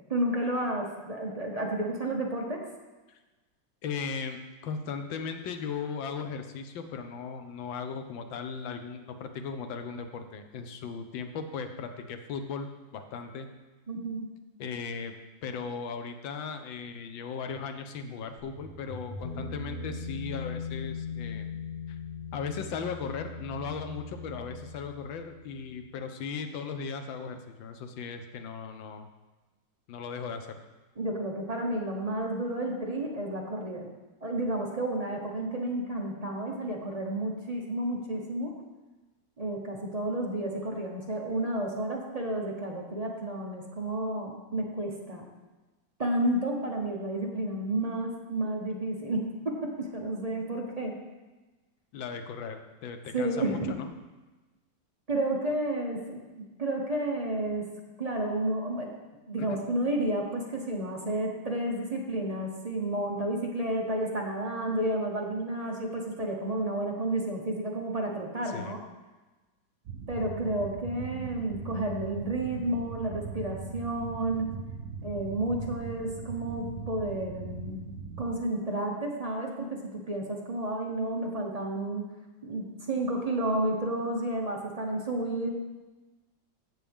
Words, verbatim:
¿Tú nunca lo has, a, a ti te gustan los deportes? Eh, constantemente yo hago ejercicio, pero no, no hago como tal, algún, no practico como tal algún deporte. En su tiempo, pues practiqué fútbol bastante, Ujú. eh, pero ahorita eh, llevo varios años sin jugar fútbol, pero constantemente sí, a veces, eh, a veces salgo a correr, no lo hago mucho, pero a veces salgo a correr, y, pero sí todos los días hago ejercicio. Eso sí es que no, no, no lo dejo de hacer. Yo creo que para mí lo más duro del tri es la corrida. Eh, Digamos que hubo una época en que me encantaba y salía a correr muchísimo, muchísimo. Eh, casi todos los días y corría, no sé, una o dos horas, pero desde que hago triatlón es como me cuesta tanto, para mí es la disciplina más, más difícil. Yo no sé por qué. La de correr, te, te cansa mucho, Sí. ¿no? Creo que es, creo que es, claro, uno, bueno, digamos que uno diría pues que si uno hace tres disciplinas y monta bicicleta y está nadando y además va al gimnasio, pues estaría como en una buena condición física como para Sí, trotar, ¿no? Pero creo que cogerle el ritmo, la respiración, eh, mucho es como poder concentrarte, ¿sabes? Porque si tú piensas como, ay, no, me faltan cinco kilómetros y además están en subir,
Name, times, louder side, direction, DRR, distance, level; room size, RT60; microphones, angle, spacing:
voice 1, 0.1-2.6 13.9-14.3 31.0-33.9 34.2-38.5 39.4-45.2 46.0-51.0 53.1-53.7 55.1-57.7 58.0-58.9 59.3-68.8 70.1-74.5 75.0-77.9 78.2-82.0 82.4-85.5, right 1 dB, 25° right, -1 dB, 0.9 m, -31 dB
voice 2, 3.8-13.5 14.6-15.1 15.4-21.5 21.9-22.0 22.3-29.1 29.9-30.5 51.9-53.9 59.4-59.6 68.5-68.7, left 5 dB, 75° left, 6 dB, 1.6 m, -37 dB
sound 1, 18.4-25.8, left 4 dB, 35° left, 2.4 m, -39 dB
sound 2, 69.9-78.3, right 5 dB, 80° right, 0.7 m, -40 dB
16.0 x 6.2 x 3.6 m, 1.2 s
omnidirectional pair, 2.1 m